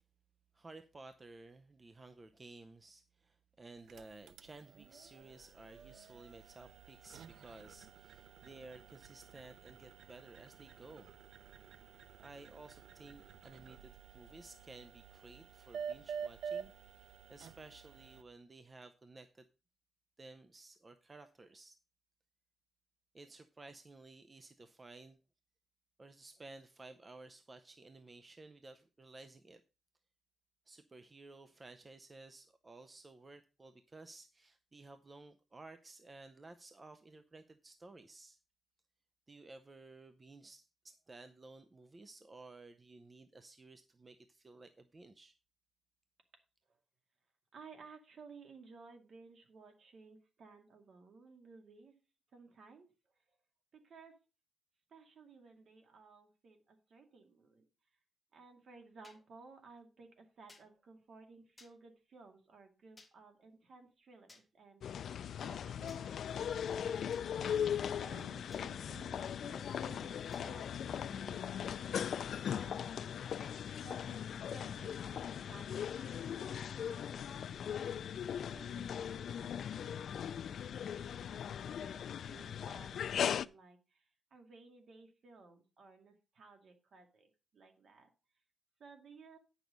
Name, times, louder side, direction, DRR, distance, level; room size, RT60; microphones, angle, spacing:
voice 1, 0.5-11.1 12.2-19.5 20.2-21.8 23.1-25.2 26.0-29.6 30.7-38.4 39.3-45.3, right 3 dB, 25° right, 9 dB, 0.6 m, -55 dB
sound 1, 3.8-18.2, right 7 dB, 85° right, 0.6 m, -50 dB
voice 2, 47.5-52.0 52.3-52.9 53.7-54.2 54.9-57.7 58.3-65.2 65.4-66.8 67.4-73.2 73.8-77.7 78.5-88.1 88.8-89.4, right 4 dB, 55° right, 4 dB, 2.2 m, -58 dB
Movie Clapper, 59.0-59.2 60.5-60.7 61.6-61.7 63.0-63.1 64.3-64.5 65.9-66.0 67.1-67.3 68.5-68.7 70.3-70.5, left 2 dB, 10° left, 1.7 m, -59 dB
sound 2, 64.8-83.4, left 8 dB, 65° left, 0.4 m, -39 dB
9.7 x 6.2 x 5.1 m, 0.30 s
wide cardioid pair, 145°, 0 cm